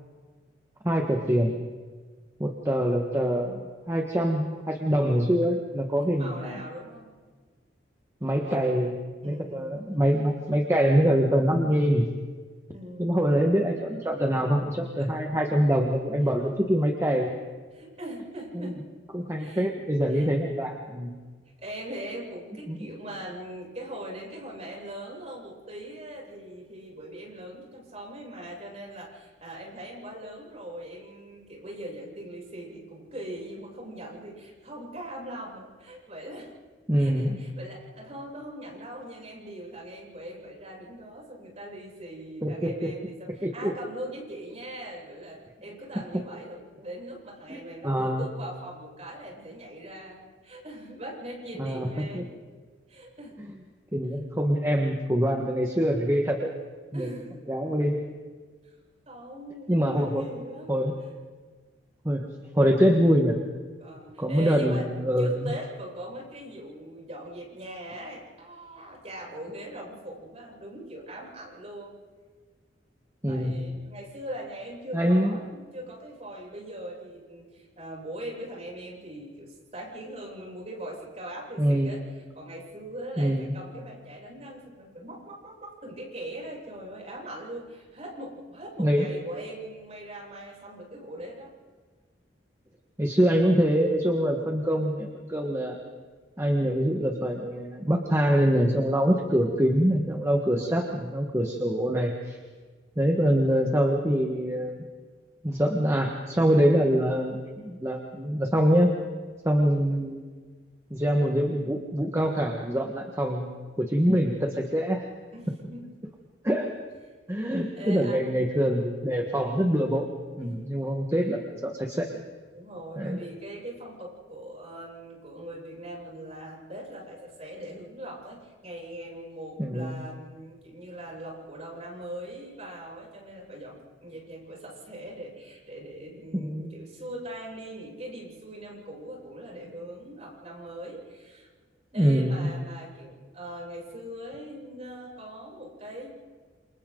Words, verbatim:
hai tờ tiền, một tờ là tờ hai trăm, hai trăm đồng ngày xưa ấy, là có hình máy cày, mấy cái tờ, máy máy cày mới là tờ năm nghìn. Nhưng mà hồi đấy biết anh chọn chọn tờ nào không? Chọn tờ hai hai trăm đồng, anh bảo là thích cái máy cày. Cũng hay phết, bây giờ như thế này bạn. Em thì em cũng cái kiểu mà cái hồi đến cái hồi mà em lớn hơn một tí á, thì thì bởi vì em lớn trong xóm ấy mà cho nên là à, em thấy em quá lớn rồi, em kiểu bây giờ nhận tiền lì xì thì cũng kỳ nhưng mà không nhận thì không cam lòng. Vậy là Ừ. vậy là à, thôi tôi không nhận đâu, nhưng em liều thằng em của em phải ra đứng đó xong người ta lì xì, thằng em em thì sao à cầm luôn cho chị nha, vậy là em cứ làm như vậy thôi, đến lúc mà thằng em em nó vừa bước À, vào phòng một cái là em sẽ nhảy ra bắt nó chia tiền cho à, em. thì không như em thủ đoạn từ ngày xưa thì ghê thật đấy, mình con gái mà đi. Không, Nhưng mà hồi hồi ghê lắm. hồi hồi, hồi đấy Tết vui nhỉ. Ờ, Có một ê, nhưng mà đợt trước ờ, Tết còn có mấy cái vụ dọn dẹp nhà á, à, chà bộ ghế đồng phục á, đúng kiểu ám ảnh luôn. ừ, Tại ngày xưa là nhà em chưa có anh chưa có cái vòi, bây giờ thì à, bố em với thằng em em thì kiểu sáng kiến hơn, mua cái vòi xịt cao áp rồi ừ, xịt á. Còn ngày xưa á, là em phải ừ, cầm cái bàn chải đánh răng xong rồi phải móc móc móc móc từng cái kẽ ra, trời ơi ám ảnh luôn. Hết một hết một ngày ngày của em may ra may xong được cái bộ đế đó. ngày xưa anh cũng thế, nói chung là phân công em phân công là anh là ví dụ là phải bắc thang lên này, xong lau hết cửa kính này, xong lau cửa sắt này, lau cửa sổ này. Đấy còn ờ, sau đó thì ờ, dọn à sau cái đấy là là là, là xong nhé. Xong ra một nhiệm vụ vụ cao cả dọn lại phòng của chính mình thật sạch sẽ. Tức Ê, là ngày ngày thường đề phòng rất bừa bộn, ừ, nhưng mà hôm Tết là phải dọn sạch sẽ. đúng rồi, Đấy. bởi vì cái cái phong tục của ờ, của người Việt Nam mình là Tết là phải sạch sẽ để hưởng lộc ấy. Ngày ngày mùng một Ừ. là ừm, kiểu như là lộc của đầu năm mới vào ấy, cho nên là phải dọn dẹp nhà cửa sạch sẽ để để để Ừ. ừm, kiểu xua tan đi những cái điềm xui năm cũ, và cũng là để hướng lộc năm mới. Ê, mà Ừ. mà kiểu ờ, ngày xưa ấy ờ, có một cái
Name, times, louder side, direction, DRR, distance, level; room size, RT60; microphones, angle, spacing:
voice 1, 0.8-1.6 2.4-6.6 8.2-8.9 9.2-12.1 13.0-17.3 18.5-18.7 19.1-21.1 22.7-22.8 36.9-37.4 42.4-42.9 43.4-43.7 47.5-48.2 51.6-52.2 53.9-56.5 56.9-57.1 57.5-58.0 59.7-60.2 60.7-60.9 62.0-62.2 62.5-63.3 64.2-65.5 73.2-73.6 74.9-75.4 81.6-81.9 83.2-83.6 88.8-89.1 93.0-95.8 96.4-102.4 103.0-104.8 105.4-108.9 109.4-110.2 110.9-115.1 116.4-116.8 117.3-120.1 120.4-122.1 123.0-123.2 129.6-130.0 136.3-136.7 142.0-142.5, equal, 15° right, 1 dB, 1.7 m, -24 dB
voice 2, 6.1-7.1 8.4-8.7 9.2-9.9 12.7-13.1 15.0-15.1 17.7-18.8 19.4-19.7 20.1-20.3 21.6-36.5 37.0-52.3 52.9-53.5 56.9-57.5 58.6-58.7 59.1-60.8 63.7-64.9 65.2-71.9 73.3-82.0 82.3-91.5 100.6-101.0 109.6-110.1 115.3-115.9 117.7-118.5 120.4-120.6 122.5-141.5 141.9-146.1, right 1 dB, 35° right, -3 dB, 7.8 m, -41 dB
29.5 x 28.5 x 4.0 m, 1.5 s
head